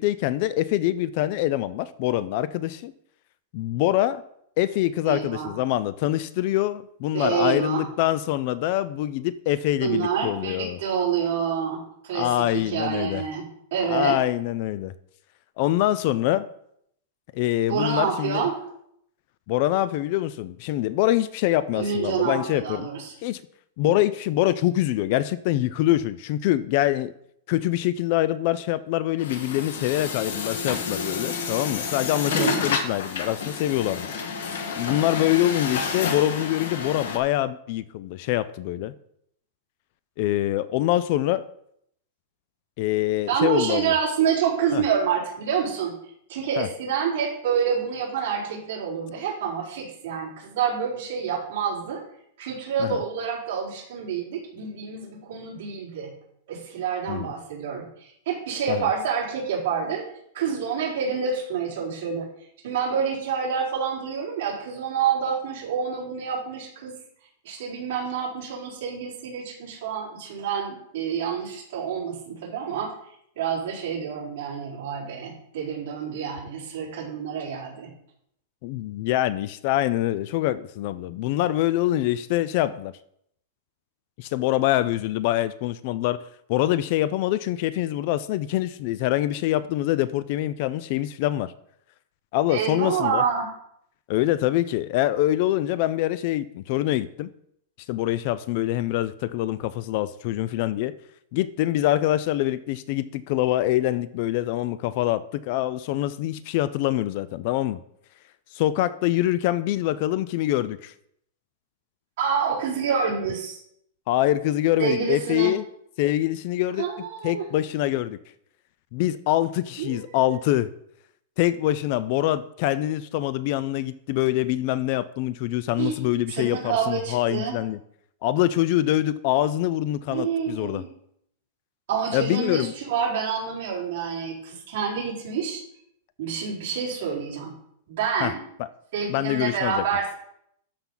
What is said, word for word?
birlikteyken de Efe diye bir tane eleman var. Bora'nın arkadaşı. Bora Efe'yi kız arkadaşı Eyvah. zamanla tanıştırıyor. Bunlar Eyvah. ayrıldıktan sonra da bu gidip Efe ile birlikte Bunlar oluyor. birlikte oluyor. Klasik Aynen hikaye. öyle. Evet. Aynen öyle. Ondan sonra e, Bora ne bunlar şimdi yapıyor? Bora ne yapıyor biliyor musun? Şimdi Bora hiçbir şey yapmıyor aslında Ölünce ne abla. Ben şey yapıyor daha yapıyorum. doğrusu? Hiç Bora hiçbir şey Bora çok üzülüyor. Gerçekten yıkılıyor çocuk. Çünkü yani kötü bir şekilde ayrıldılar, şey yaptılar böyle birbirlerini severek ayrıldılar, şey yaptılar böyle. Tamam mı? Sadece anlaşamadıkları için ayrıldılar. Aslında seviyorlardı. Bunlar böyle olunca işte Bora bunu görünce Bora bayağı bir yıkıldı. Şey yaptı böyle. Ee, ondan sonra ee, Ben şey bu oldu şeyler abla. aslında çok Heh, kızmıyorum artık biliyor musun? Çünkü heh. eskiden hep böyle bunu yapan erkekler olurdu. Hep ama fix yani. Kızlar böyle bir şey yapmazdı. Kültürel Aha. olarak da alışkın değildik. Bildiğimiz bir konu değildi. Eskilerden Hmm. bahsediyorum. Hep bir şey Aha. yaparsa erkek yapardı. Kız da onu hep elinde tutmaya çalışırdı. Şimdi ben böyle hikayeler falan duyuyorum ya. Kız onu aldatmış, o ona bunu yapmış. Kız işte bilmem ne yapmış, onun sevgilisiyle çıkmış falan. İçimden e, yanlış da olmasın tabii ama biraz da şey diyorum yani vay be devir döndü yani sıra kadınlara geldi. Yani işte aynen öyle. Çok haklısın abla. Bunlar böyle olunca işte şey yaptılar. İşte Bora bayağı bir üzüldü. Bayağı hiç konuşmadılar. Bora da bir şey yapamadı çünkü hepimiz burada aslında diken üstündeyiz. Herhangi bir şey yaptığımızda deport yeme imkanımız şeyimiz falan var. Abla sonrasında Eyvah. öyle tabii ki. Eğer öyle olunca ben bir ara şeye gittim. Torino'ya gittim. İşte Bora'yı şey yapsın böyle hem birazcık takılalım kafası dağılsın çocuğun falan diye. Gittim biz arkadaşlarla birlikte işte gittik klaba eğlendik böyle tamam mı kafa dağıttık. Aa, sonrasında hiçbir şey hatırlamıyoruz zaten tamam mı? Sokakta yürürken bil bakalım kimi gördük. Aa o kızı gördünüz. Hayır kızı görmedik. Sevgilisini. Efe'yi sevgilisini gördük. Tek başına gördük. Biz altı kişiyiz. Altı. Tek başına. Bora kendini tutamadı. Bir yanına gitti böyle bilmem ne yaptımın çocuğu. Sen nasıl böyle bir şey Sakın yaparsın kavga hain çıktı. falan diye. Abla çocuğu dövdük. Ağzını burnunu kanattık biz orada. Ama Ya çocuğun ne bilmiyorum. suçu var ben anlamıyorum yani. Kız kendi gitmiş. Bir- Şimdi bir şey söyleyeceğim. Heh, Ben ben, ben de sevgilimle görüşme beraber alacaktım.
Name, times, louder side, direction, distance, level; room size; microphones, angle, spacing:
voice 1, 0.0-2.9 3.5-4.2 4.6-10.8 12.1-13.2 13.9-14.9 15.6-16.5 17.3-18.5 19.5-22.9 23.2-23.4 23.8-27.1 27.5-34.1 34.8-38.9 40.2-41.5 42.8-43.9 44.7-44.8 46.6-46.7 52.8-53.0 57.1-57.3 58.7-58.9 78.6-82.9 84.2-86.2 86.5-91.5 92.3-93.2 94.1-97.3 97.9-100.9 101.3-107.8 108.5-110.9 114.1-115.6 116.0-116.9 117.2-118.2 118.9-120.7 121.4-127.8 128.2-130.8 132.1-132.7 138.2-138.3 138.6-138.7 139.1-139.8, left 14 dB, 40° left, 0.3 m, -24 dB
voice 2, 5.1-5.5 7.1-7.8 9.8-13.5 13.7-14.2 17.7-18.5 21.7-23.1 23.8-23.9 32.4-32.6 43.3-45.9 46.3-52.0 52.4-56.1 56.5-60.0 60.3-62.3 62.6-66.9 67.4-73.0 73.4-77.9 92.5-93.5 112.2-113.6 114.8-115.5 116.8-117.5 119.8-120.4 125.8-126.0 126.3-127.6 130.1-130.9 131.9-135.6 136.2-137.5 137.9-138.4 138.9-140.1, right 7 dB, 50° right, 4.2 m, -27 dB
Truck, 29.2-37.2, left 5 dB, 90° left, 1.5 m, -30 dB
13.0 x 5.8 x 3.9 m
supercardioid pair, 175°, 0 cm